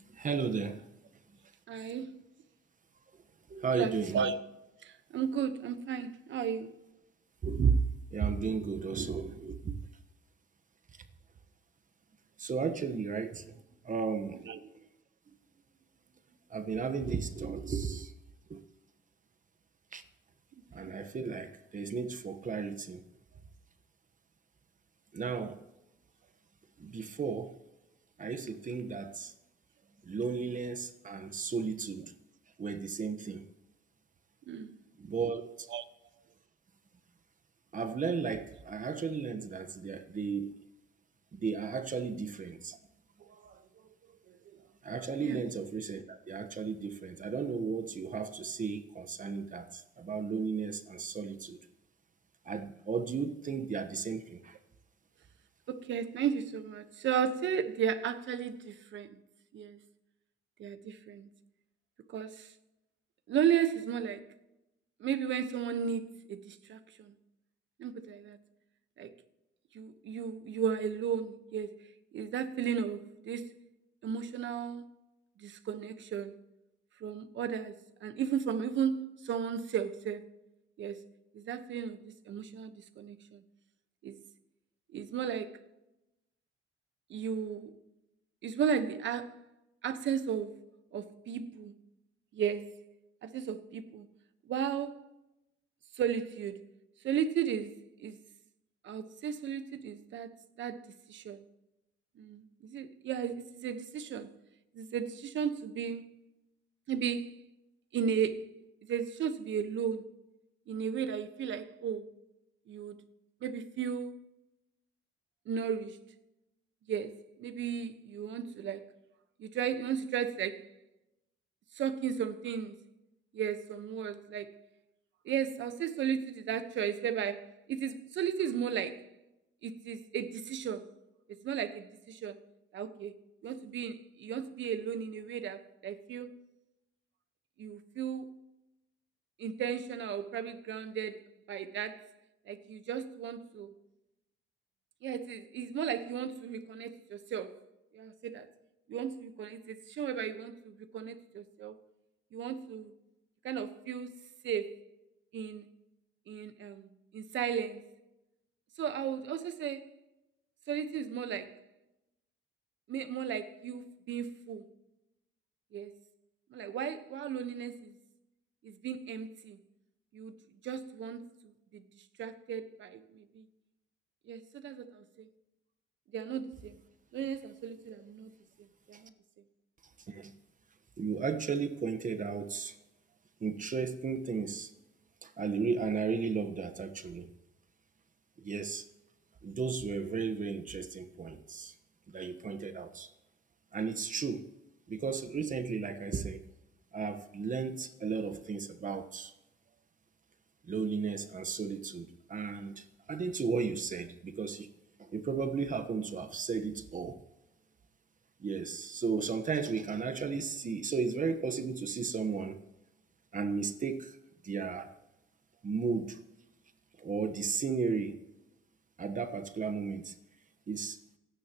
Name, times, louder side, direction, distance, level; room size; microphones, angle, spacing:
voice 1, 0.1-0.8 3.5-4.2 7.4-7.8 8.1-9.8 12.4-13.6 13.8-14.5 16.5-18.1 18.5-18.6 19.9-20.0 20.7-23.0 25.1-25.6 26.8-27.6 28.2-29.3 30.0-32.1 32.6-33.4 35.0-35.7 37.7-40.5 41.3-42.7 44.8-51.6 52.4-54.6 180.1-180.3 181.0-182.7 183.4-184.7 185.2-187.3 188.4-188.8 189.4-191.7 192.1-193.1 193.7-194.5 194.9-196.4 196.9-199.3 200.7-204.7 205.0-207.2 208.4-212.6 213.3-214.2 214.4-214.9 215.6-216.2 217.0-218.2 219.0-220.1 220.7-221.0, right 5 dB, 40° right, 1.2 m, -34 dB
voice 2, 1.7-2.2 3.7-4.4 4.8-6.7 14.5-14.6 20.8-20.9 34.5-34.8 35.7-35.8 43.2-43.6 44.3-44.4 45.2-45.4 55.7-59.2 59.5-59.8 60.6-61.3 62.1-62.5 63.3-64.3 65.0-67.1 67.8-68.4 69.0-69.1 69.7-73.6 74.0-74.8 75.4-76.4 77.0-80.2 80.8-81.0 81.3-83.4 84.0-84.2 84.9-85.6 87.1-87.8 88.4-89.4 89.8-90.6 90.9-91.7 92.3-92.8 93.2-94.1 94.5-95.0 95.9-96.7 97.0-98.2 98.8-100.3 100.6-101.4 102.2-104.3 104.7-106.1 106.9-107.4 107.9-108.5 108.9-110.1 110.7-112.1 112.7-113.0 113.4-114.1 115.5-116.0 116.9-118.9 119.4-120.7 121.7-122.8 123.3-124.5 125.2-129.1 129.6-130.9 131.4-132.4 132.7-133.1 133.4-136.3 137.6-138.3 139.4-141.2 141.5-142.1 142.5-143.7 145.0-147.6 147.9-148.5 148.9-151.8 152.3-152.9 153.4-154.1 154.4-154.8 155.3-155.7 156.3-156.9 157.1-157.9 158.8-159.9 160.7-161.6 162.9-164.6 165.7-165.9 166.5-167.9 168.6-169.6 170.1-170.3 170.6-171.3 171.7-171.8 172.2-173.4 174.3-175.3 176.1-176.8 177.1-178.3 178.9-179.1, right 8 dB, 70° right, 1.2 m, -35 dB
28.0 x 10.0 x 3.1 m
cardioid pair, 90°, 20 cm